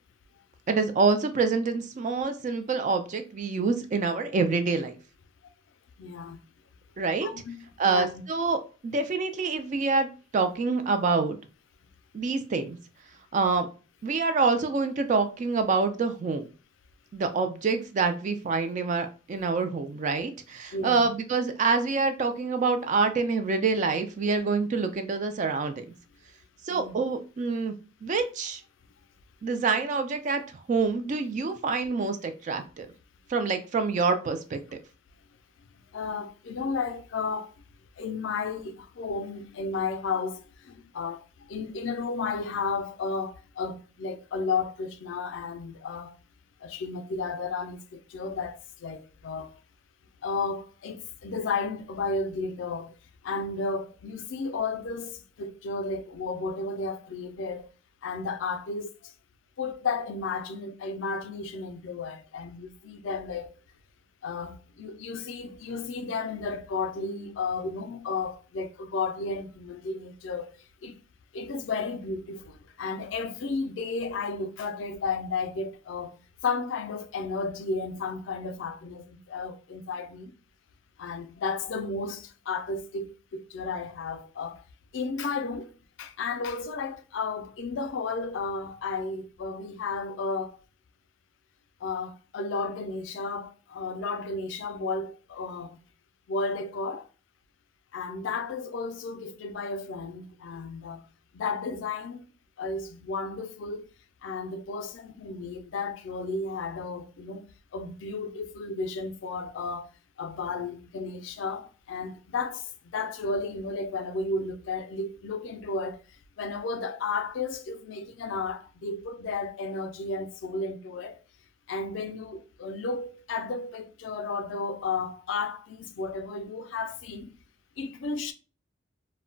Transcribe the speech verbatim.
It is also present in small, simple object we use in our everyday life, Yeah. right? Uh, Yeah. so definitely, if we are talking about these things, uh, we are also going to talking about the home, the objects that we find in our in our home, right? Yeah. Uh, because as we are talking about art in everyday life, we are going to look into the surroundings. So, Yeah. oh, mm, which design object at home do you find most attractive from like from your perspective? Uh, you know, like uh, in my home, in my house, uh, in in a room I have uh, a like a Lord Krishna and uh, a Srimati Radharani's picture. That's like uh, uh, it's designed by a glitter, and uh, you see all this picture like wha- whatever they have created, and the artist put that imagine imagination into it, and you see them like uh, you you see you see them in their godly uh, you know uh, like godly and humanly nature. It it is very beautiful, and every day I look at it and I get uh, some kind of energy and some kind of happiness uh, inside me, and that's the most artistic picture I have uh, in my room. And also like uh, in the hall, uh, I uh, we have a uh, a Lord Ganesha, uh, Lord Ganesha wall, uh, wall decor, and that is also gifted by a friend. And uh, that design is wonderful, and the person who made that really had a you know a beautiful vision for uh, a Bal Ganesha, and that's that's really you know like whenever you look at look look into it, whenever the artist is making an art, they put their energy and soul into it. And when you uh, look at the picture or the uh, art piece, whatever you have seen, it will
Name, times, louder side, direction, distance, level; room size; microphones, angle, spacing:
voice 1, 0.7-4.9 7.0-7.3 7.8-8.6 8.8-10.1 10.3-11.4 12.1-12.8 13.3-13.7 14.0-16.5 17.1-25.8 26.7-27.7 28.0-28.6 29.4-30.4 30.7-32.9 33.3-34.6, right 4 dB, 40° right, 0.3 m, -26 dB
voice 2, 6.0-6.4 7.2-8.2 20.7-21.1 26.7-27.0 35.9-37.5 38.0-46.2 46.6-49.5 50.2-52.9 53.2-57.7 58.0-59.1 59.6-63.5 64.2-70.5 70.8-71.0 71.3-80.3 81.0-84.6 84.9-85.7 86.0-90.6 91.8-95.8 96.3-97.1 97.9-101.0 101.3-102.2 102.6-103.9 104.2-107.5 107.7-109.9 110.2-116.0 116.4-121.2 121.7-127.3 127.8-128.3, left 4 dB, 70° left, 0.4 m, -33 dB
2.2 x 2.1 x 3.7 m
head